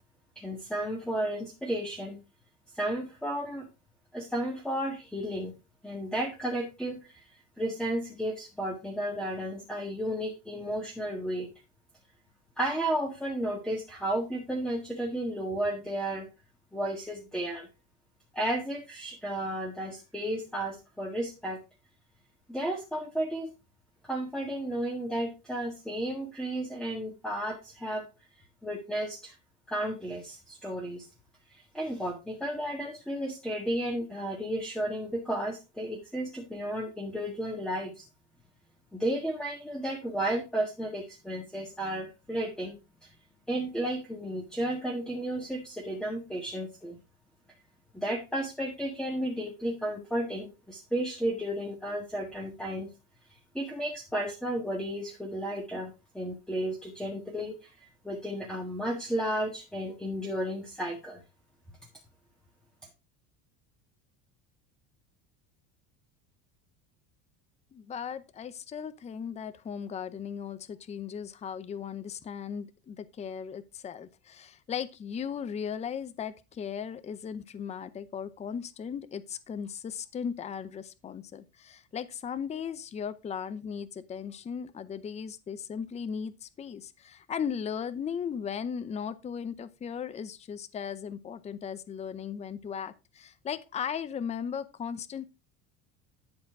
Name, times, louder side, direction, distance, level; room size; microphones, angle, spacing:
voice 1, 0.3-2.2 2.7-3.7 4.1-5.5 5.8-7.3 7.6-11.5 12.6-16.3 16.7-17.7 18.3-21.6 22.5-23.5 24.0-28.0 28.6-29.4 29.7-31.1 31.5-38.1 38.9-42.7 43.0-43.1 43.5-47.0 47.9-52.9 53.5-61.2, right 1 dB, ahead, 1.6 m, -33 dB
voice 2, 67.7-95.2, left 7 dB, 20° left, 0.6 m, -37 dB
10.5 x 4.3 x 4.8 m
cardioid pair, 135°, 36 cm